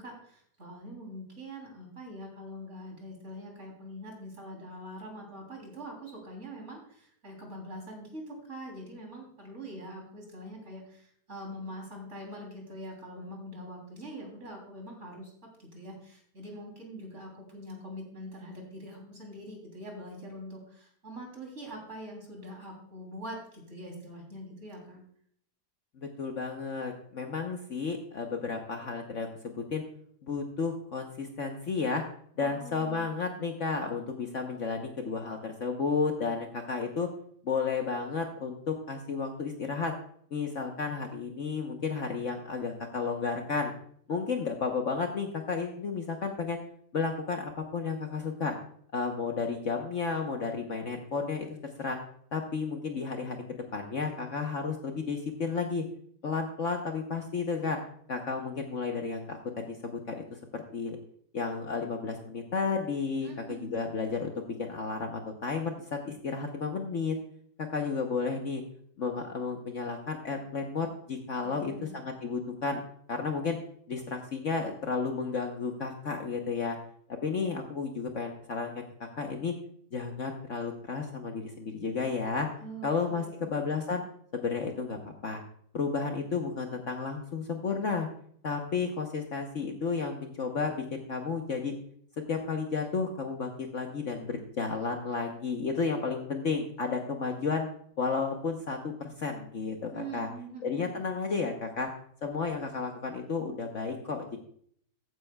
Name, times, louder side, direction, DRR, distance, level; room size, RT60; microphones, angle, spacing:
voice 1, 0.0-25.0 32.4-33.1 63.2-63.9 71.4-72.0 82.6-83.6 99.9-101.0, right 1 dB, 40° right, 0 dB, 3.5 m, -44 dB
voice 2, 26.0-29.8 30.2-32.0 32.4-37.1 37.4-39.9 40.3-43.7 44.1-46.6 46.9-48.5 48.9-51.5 51.8-52.0 52.3-53.4 53.7-55.8 56.2-57.8 58.1-61.0 61.3-64.3 64.6-67.2 67.7-68.6 69.0-72.8 73.1-73.6 73.9-76.8 77.1-78.7 79.0-79.5 79.9-82.5 82.8-84.0 84.3-85.4 85.7-88.1 88.4-91.7 92.3-97.7 98.0-100.3 100.6-101.9 102.2-104.4, left 4 dB, 50° left, 3 dB, 1.2 m, -32 dB
14.5 x 10.5 x 2.3 m, 0.62 s
omnidirectional pair, 1.8 m